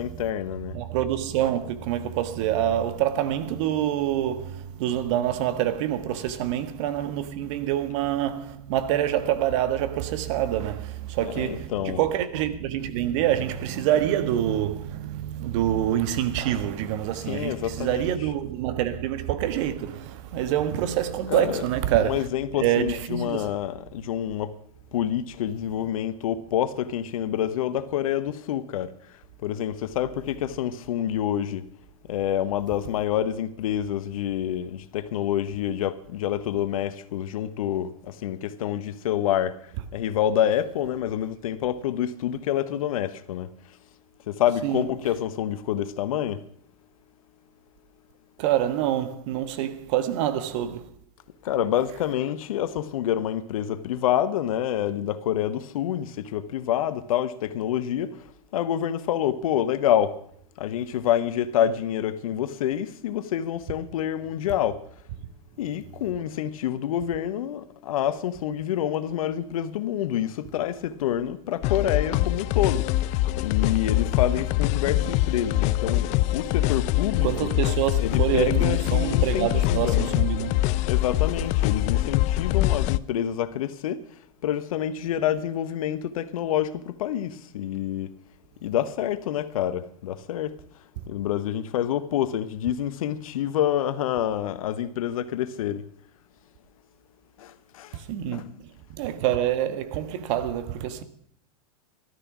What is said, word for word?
interna, né? A produção, como é que eu posso dizer? A, o tratamento do, do, da nossa matéria-prima, o processamento para no fim vender uma matéria já trabalhada, já processada, né? Só que é, então... de qualquer jeito para a gente vender, a gente precisaria do, do incentivo, digamos assim. Sim, a gente precisaria do, do matéria-prima de qualquer jeito. Mas é um processo complexo, é, né, cara? Um exemplo assim, é de, uma, de uma política de desenvolvimento oposta que a gente tem no Brasil é o da Coreia do Sul, cara. Por exemplo, você sabe por que, que a Samsung hoje é uma das maiores empresas de, de tecnologia de, de eletrodomésticos junto, assim, em questão de celular, é rival da Apple, né? Mas ao mesmo tempo ela produz tudo que é eletrodoméstico, né? Você sabe Sim. como que a Samsung ficou desse tamanho? Cara, não, não sei quase nada sobre. Cara, basicamente a Samsung era uma empresa privada, né, ali da Coreia do Sul, iniciativa privada, tal, de tecnologia. Aí o governo falou, pô, legal, a gente vai injetar dinheiro aqui em vocês e vocês vão ser um player mundial. E com o incentivo do governo, a Samsung virou uma das maiores empresas do mundo. E isso traz retorno para a Coreia como um todo. E eles fazem isso com diversas empresas. Então, o setor público... Quantas pessoas coreanas são empregadas pela Samsung? Exatamente, eles incentivam as empresas a crescer para justamente gerar desenvolvimento tecnológico para o país. E, e dá certo, né, cara? Dá certo. E no Brasil a gente faz o oposto, a gente desincentiva a, as empresas a crescerem. Sim. É, cara, é, é complicado, né? Porque assim,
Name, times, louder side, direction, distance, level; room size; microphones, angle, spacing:
voice 1, 0.0-0.8 11.2-12.0 17.3-18.1 21.3-21.6 22.1-24.5 24.9-31.7 32.1-43.5 44.3-46.4 51.4-60.2 60.6-64.8 65.6-77.5 78.0-80.1 80.8-88.1 88.6-90.6 91.1-95.9 97.4-98.0 98.3-98.4, left 10 dB, 65° left, 1.0 m, -27 dB
voice 2, 0.7-22.3 22.5-23.5 44.6-44.9 48.4-51.0 75.0-75.1 77.2-80.7 91.0-91.1 97.9-101.0, right 11 dB, 55° right, 1.3 m, -26 dB
sound 1, 71.6-83.0, left 16 dB, 40° left, 0.5 m, -24 dB
13.5 x 12.5 x 6.0 m
hypercardioid pair, 105°, 19 cm